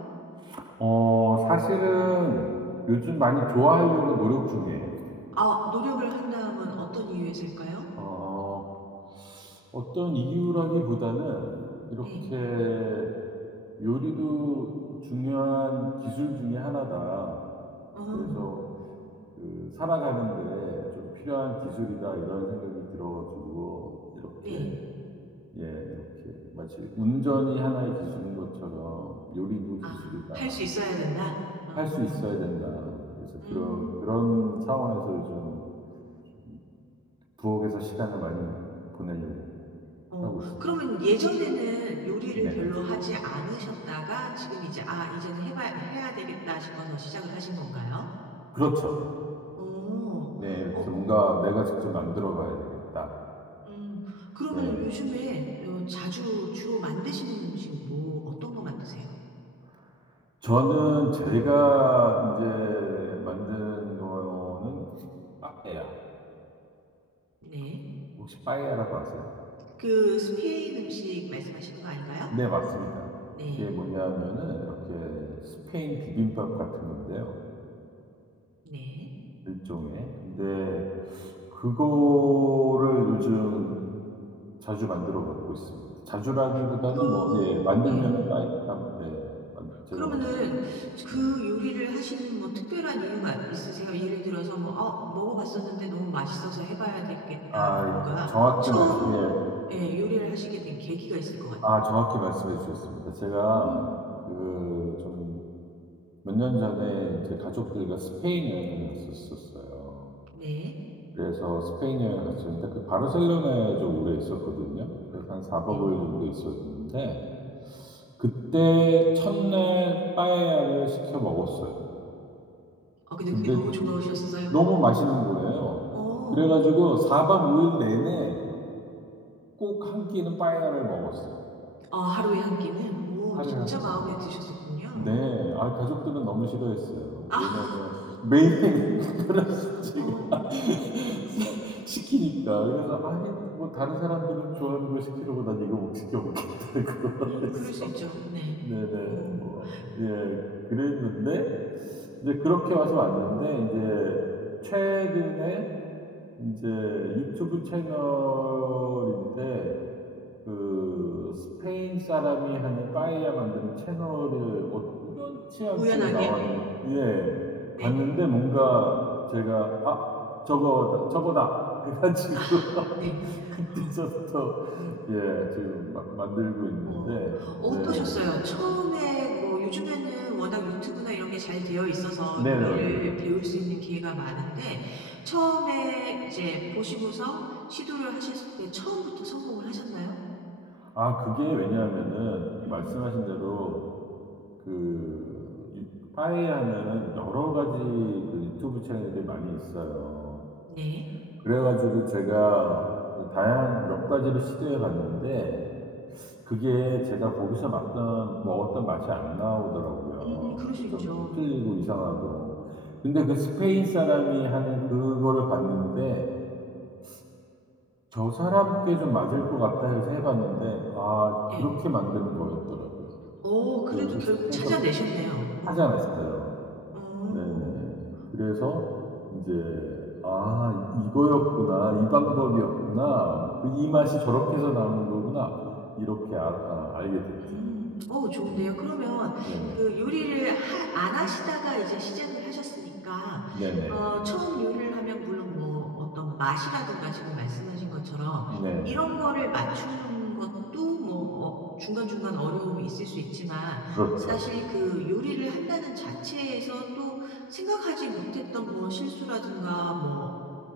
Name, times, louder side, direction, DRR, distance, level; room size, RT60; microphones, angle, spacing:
voice 1, 0.5-2.5 2.9-4.9 7.9-8.6 9.2-11.5 11.9-13.1 13.8-14.7 15.1-17.4 18.1-18.6 19.4-24.7 25.5-26.0 26.5-29.8 30.1-30.6 31.7-33.0 33.5-35.6 36.5-36.6 37.4-38.5 39.0-39.5 40.2-40.4 42.4-42.6 48.5-48.9 50.4-53.1 54.5-54.8 60.4-64.8 65.4-65.9 68.5-69.2 72.3-73.1 73.6-75.4 75.7-77.3 79.5-83.8 84.6-90.2 91.1-91.3 97.5-98.0 98.3-99.3 101.6-103.8 104.3-105.4 106.2-109.3 109.5-110.1 111.2-117.2 117.7-121.8 123.3-123.6 124.5-125.8 126.3-128.4 129.6-131.1 133.4-134.0 134.9-147.5 147.8-148.1 148.6-150.4 150.7-151.5 152.2-154.2 154.6-155.7 156.4-159.7 160.5-161.3 161.6-167.3 167.8-169.0 169.3-170.0 170.5-171.5 171.8-172.8 173.6-177.4 177.6-178.1 182.4-183.1 191.0-193.8 194.7-195.9 196.1-200.4 201.4-202.9 203.2-205.6 206.2-210.6 210.9-211.1 211.4-212.5 213.0-216.3 218.1-223.1 223.9-224.2 224.5-224.7 225.7-226.5 227.3-228.8 229.3-235.5 235.9-237.2 238.5-238.6 239.5-239.8 243.5-244.0 248.5-248.9 253.9-254.4, right 1 dB, 20° right, 0 dB, 2.1 m, -27 dB
voice 2, 5.3-7.9 11.9-12.2 17.9-18.4 24.4-24.7 29.8-31.3 31.7-32.2 33.4-33.8 40.1-48.1 49.6-50.3 50.7-50.9 53.7-59.1 67.4-67.8 69.8-72.3 73.3-73.7 78.6-79.1 87.0-87.5 87.8-88.1 89.9-98.3 98.6-99.3 99.7-101.6 103.5-104.0 110.3-110.7 115.7-115.9 123.1-124.5 125.9-126.5 131.9-135.2 137.3-137.8 140.0-140.3 147.2-148.6 149.1-149.8 165.7-166.3 167.7-167.9 172.3-174.0 176.9-190.2 192.6-192.9 200.7-201.0 210.2-211.4 221.5-221.7 223.4-225.8 226.9-227.7 237.4-248.6 248.8-254.0 254.3-260.4, right 2 dB, 80° right, -6 dB, 2.9 m, -31 dB
27.0 x 24.0 x 7.1 m, 2.7 s
head